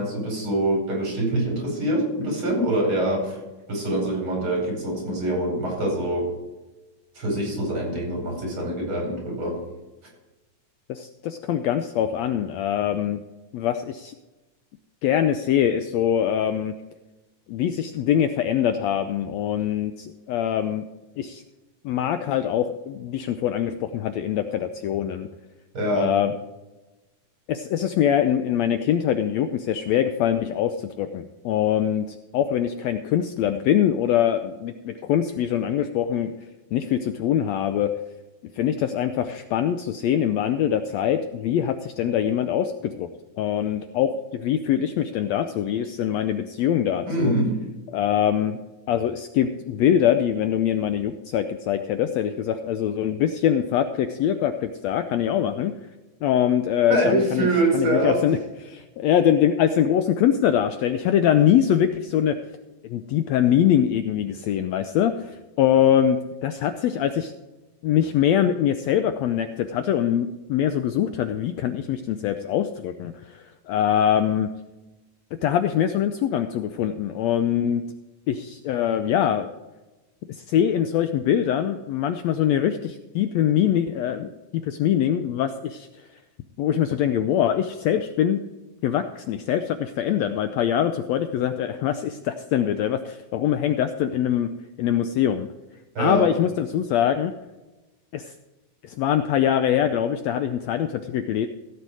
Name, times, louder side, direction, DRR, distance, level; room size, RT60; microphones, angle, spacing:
voice 1, 0.0-3.4 3.7-6.3 7.1-9.6 25.7-26.1 47.1-47.5 56.9-58.2 96.0-96.3, right 1 dB, 40° right, -1 dB, 5.7 m, -24 dB
voice 2, 10.9-13.2 13.5-14.1 15.0-16.7 17.5-20.8 21.2-21.4 21.8-25.3 25.9-26.3 27.5-36.3 36.7-37.9 38.5-43.1 43.4-47.3 47.9-48.6 48.9-55.7 56.2-57.5 57.7-62.4 62.9-67.3 67.8-74.5 75.4-77.8 78.3-79.5 80.3-85.9 86.6-88.4 88.8-94.5 94.8-95.5 96.0-97.3 98.1-98.3 98.8-101.5, left 10 dB, 80° left, 8 dB, 1.6 m, -23 dB
16.0 x 7.8 x 4.7 m, 1.1 s
omnidirectional pair, 3.5 m